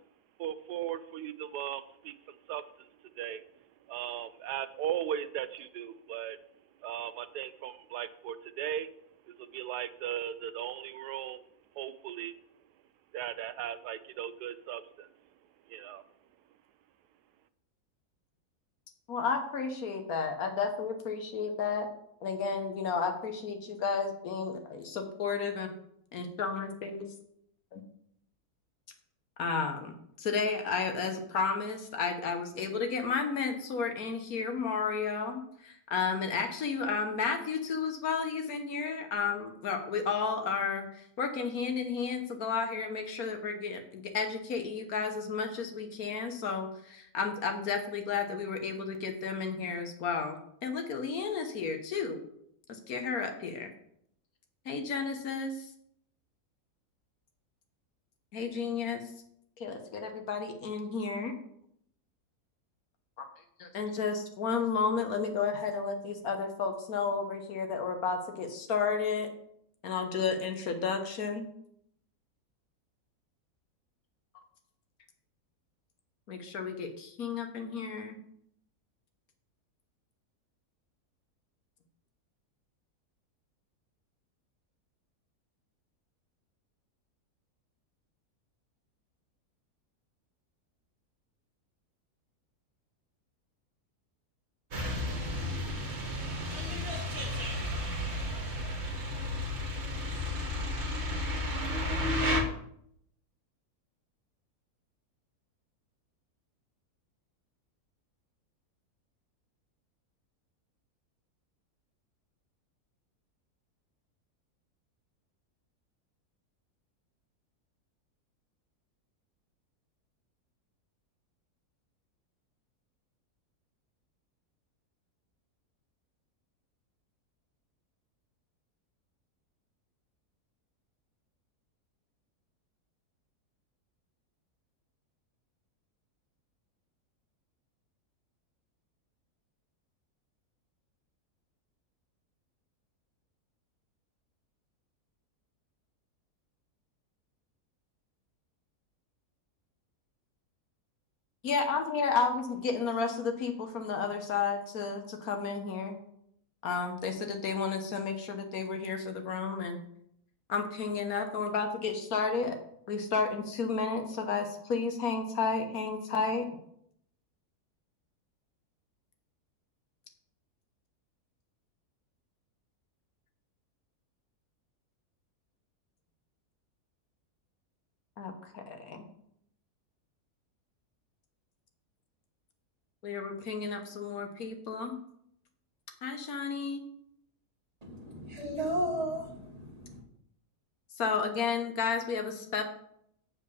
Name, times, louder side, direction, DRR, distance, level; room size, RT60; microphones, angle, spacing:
voice 1, 0.4-2.9 3.2-3.4 3.9-6.4 6.8-8.9 9.3-11.4 11.8-12.3 13.1-15.1 15.7-16.0, right 10 dB, 90° right, 14 dB, 1.2 m, -37 dB
voice 2, 19.1-21.9 22.2-25.7 26.1-27.0 27.7-27.8 29.4-52.2 52.7-53.7 54.6-55.7 58.3-59.0 59.6-61.3 63.2-63.3 63.6-69.3 69.8-71.4 76.3-78.2 151.4-156.0 156.6-159.8 160.5-162.6 162.9-166.5 178.2-179.0 183.0-185.0 186.0-186.8 191.0-192.6, left 5 dB, 65° left, 6 dB, 1.5 m, -32 dB
sound 1, 94.7-102.4, left 1 dB, 45° right, 1.7 m, -32 dB
voice 3, 187.8-190.0, equal, 25° right, 2 dB, 1.2 m, -34 dB
7.4 x 4.4 x 6.8 m, 0.70 s
omnidirectional pair, 1.7 m